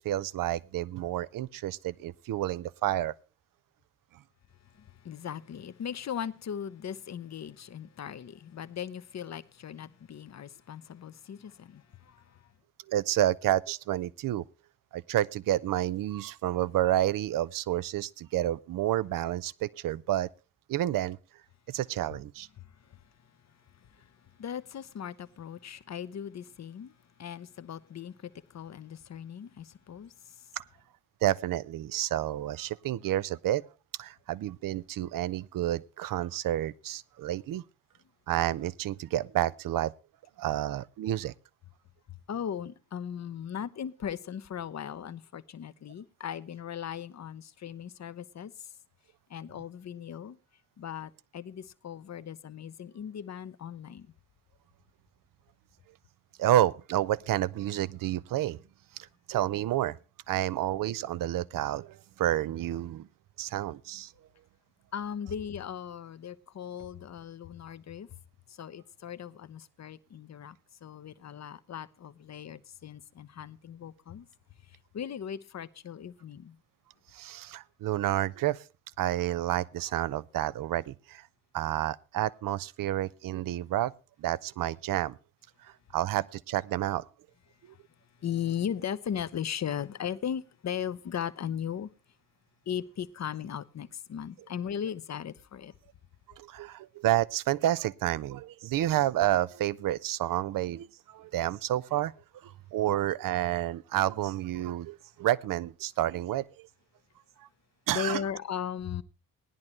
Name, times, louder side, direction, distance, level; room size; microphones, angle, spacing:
voice 1, 0.0-3.1 12.9-14.4 14.9-20.3 20.7-21.2 21.7-22.5 30.6-30.7 31.2-33.6 34.0-37.6 38.3-39.9 40.4-41.3 56.4-58.6 59.3-60.0 60.3-63.1 63.4-64.1 77.1-78.6 79.0-81.2 81.5-83.9 84.2-85.2 85.9-87.0 96.4-102.1 102.4-106.4 107.9-108.2, right 13 dB, 55° right, 0.6 m, -29 dB
voice 2, 4.7-12.5 22.6-23.0 23.7-26.9 27.2-30.5 42.1-48.7 49.3-50.4 50.8-54.1 64.9-68.1 68.5-70.6 70.8-74.3 74.6-76.6 87.7-87.8 88.2-91.9 92.7-95.7 107.9-109.0, left 8 dB, 40° left, 0.8 m, -38 dB
18.0 x 10.5 x 3.0 m
hypercardioid pair, 45°, 40 cm